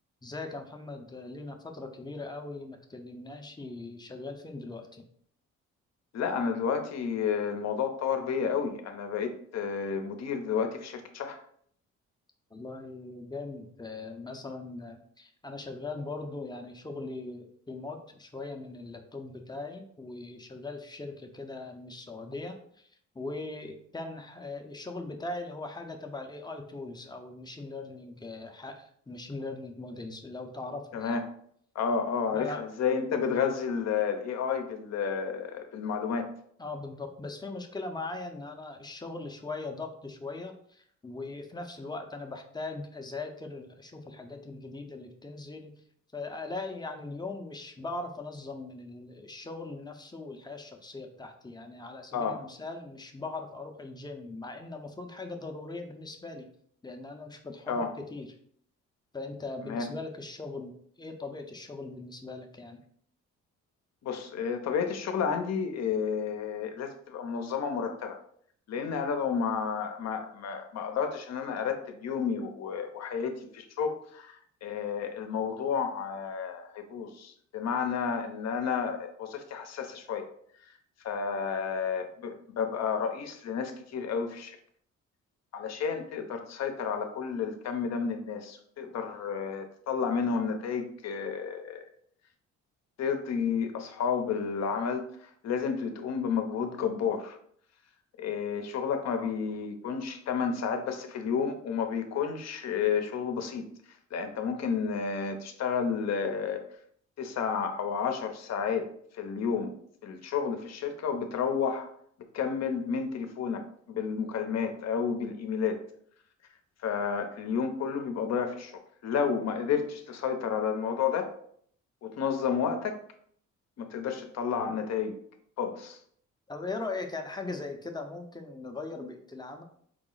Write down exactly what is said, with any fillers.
ازيك يا محمد؟ لينا فترة كبيرة قوي ما تكلمناش. شغال فين دلوقتي؟ لا، انا دلوقتي آه، الموضوع اتطور بيا قوي. انا بقيت آه، مدير دلوقتي في شركة شحن. والله جامد. آه، مثلا آه، انا شغال برضو، يعني شغلي ريموت شوية من اللابتوب بتاعي، وشغال في شركة كده من السعودية. وكان آه، الشغل بتاعي هو حاجة تبع الاي اي تولز او المشين ليرنينج، ماشين ليرنينج موديلز لو تعرفها يعني. تمام. اه اه عارفها. ازاي انت بتغذي الاي اي بالمعلومات؟ اه بالضبط، بس في مشكلة معايا ان انا الشغل شوية ضغط شوية، وفي نفس الوقت انا بحتاج اذاكر اشوف الحاجات الجديدة اللي بتنزل. فالاقي يعني اليوم مش بعرف انظم من الشغل نفسه والحياة الشخصية بتاعتي. يعني على سبيل اه المثال مش بعرف اروح الجيم، مع انه المفروض حاجة ضرورية بالنسبة لي لان انا مش بتحرك اه كتير. فانت بالنسبة تمام. لك الشغل ايه؟ طبيعة الشغل بالنسبة لك يعني؟ بص، آه، طبيعة الشغل عندي آه، لازم تبقى منظمة مرتبة. لأن أنا لو ما ما ما ما قدرتش إن أنا أرتب يومي و- وحياتي في الشغل، آه، الموضوع آه، هيبوظ. بمعنى إن أنا وظيفتي حساسة شوية، فببقى رئيس لناس كتير قوي في الشركة. علشان تقدر تسيطر على كل الكم ده من الناس، وتقدر آه، تطلع منهم نتائج ترضي أصحاب العمل، لازم تقوم بمجهود جبار. آه، شغلك ما بيكونش ثماني ساعات بس في اليوم، وما بيكونش آه، شغل بسيط. لا، انت ممكن آه، تشتغل آه، تسع او عشر ساعات في اليوم في الشغل في الشركة، وبتروح بتكمل من تليفونك بالمكالمات او بالايميلات. فاليوم كله بيبقى ضايع في الشغل. لو ما قدرتش تسيطر على الموضوع ده وتنظم وقتك، ما بتقدرش تطلع نتائج خالص. طب ايه رأيك؟ يعني حاجة زي كده ممكن نغير بيئة العمل؟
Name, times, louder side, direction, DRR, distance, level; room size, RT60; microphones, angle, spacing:
voice 1, 0.2-5.0 12.5-31.3 32.3-32.6 36.6-45.7 46.1-56.5 56.8-58.4 59.1-60.7 61.0-62.8 89.1-89.2 99.2-99.3 126.5-129.6, left 3 dB, 15° left, 4 dB, 0.6 m, -40 dB
voice 2, 6.1-11.4 30.9-31.2 31.7-36.3 52.1-52.4 57.7-57.9 59.6-59.9 64.0-68.2 68.7-80.3 80.6-80.7 81.0-84.6 85.5-91.9 93.0-97.4 98.2-103.7 104.1-106.6 107.2-108.9 109.1-109.7 110.0-111.9 112.3-113.6 113.9-115.8 116.8-121.3 122.0-123.0 123.8-125.2 125.6-126.0, left 6 dB, 60° left, 6 dB, 0.7 m, -31 dB
4.8 x 2.0 x 3.8 m, 0.63 s
cardioid pair, 90°, 30 cm